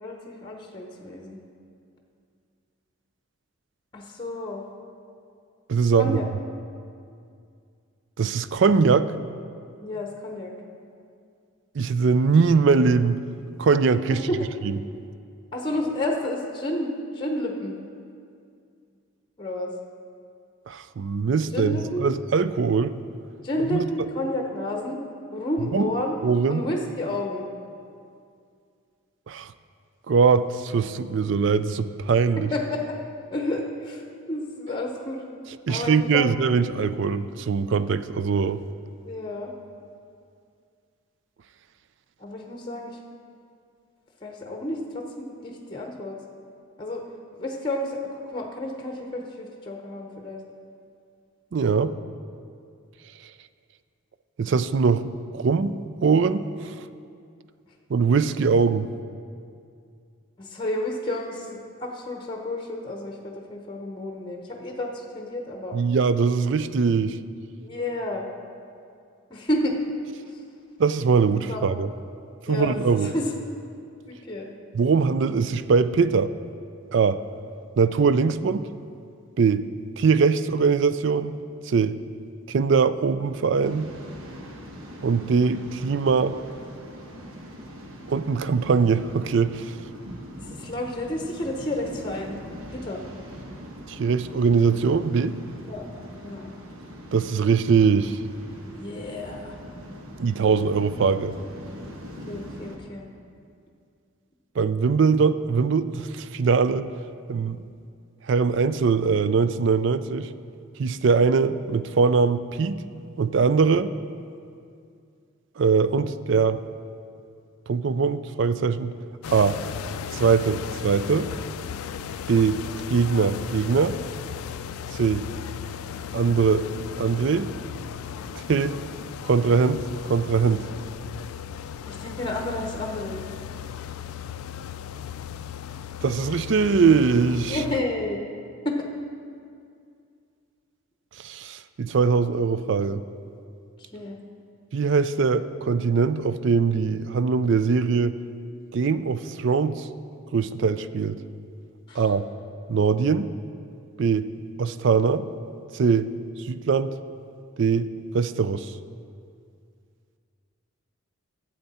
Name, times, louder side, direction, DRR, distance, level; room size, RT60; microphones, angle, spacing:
voice 1, 0.0-1.4 3.9-4.6 6.0-6.3 9.8-10.5 15.5-17.8 19.4-19.7 21.5-22.1 23.4-25.0 25.3-26.2 26.5-27.4 32.5-32.9 33.3-35.2 35.7-36.3 39.1-39.5 42.2-42.9 44.2-46.2 46.8-47.0 47.4-48.0 48.3-50.4 60.4-65.8 67.6-68.3 69.3-69.8 71.5-71.8 72.5-73.3 74.1-74.5 90.5-92.4 92.7-93.0 95.7-96.5 98.7-99.6 102.3-103.1 131.9-133.2 137.5-138.2 138.6-138.9 143.8-144.2 151.9-152.0, left 1 dB, 20° left, 2 dB, 0.8 m, -31 dB
voice 2, 5.7-6.2 8.2-9.1 11.7-13.2 13.6-14.2 14.6-14.8 20.7-23.0 23.7-23.8 25.7-25.9 26.2-26.7 29.3-29.5 30.1-32.5 35.7-38.6 51.5-51.9 54.4-56.7 57.9-58.9 65.7-67.2 70.8-71.9 72.5-73.1 74.7-76.3 76.9-77.2 77.8-78.7 79.4-79.7 80.0-81.4 81.7-82.0 82.5-83.9 85.0-86.4 88.1-89.7 93.9-95.4 97.1-98.2 100.2-101.4 104.6-106.9 107.3-107.6 108.3-110.3 110.8-112.8 113.2-113.9 115.6-116.6 117.7-118.9 119.3-119.6 120.1-121.3 122.3-122.6 122.9-124.0 124.9-125.3 126.1-126.7 127.0-127.5 128.5-128.8 129.2-130.7 136.0-137.6 141.2-143.0 144.7-148.1 148.7-149.9 150.3-151.2 152.0-152.2 152.7-153.3 154.0-154.3 154.6-155.2 155.7-156.1 156.4-156.9 157.6-157.9 158.1-158.7, right 5 dB, 55° right, 13 dB, 0.4 m, -22 dB
Waves surf, 83.6-102.8, equal, 85° right, 1.2 m, -42 dB
sound 1, 119.2-137.8, left 8 dB, 90° left, 0.4 m, -36 dB
13.0 x 8.0 x 4.2 m, 2.3 s
head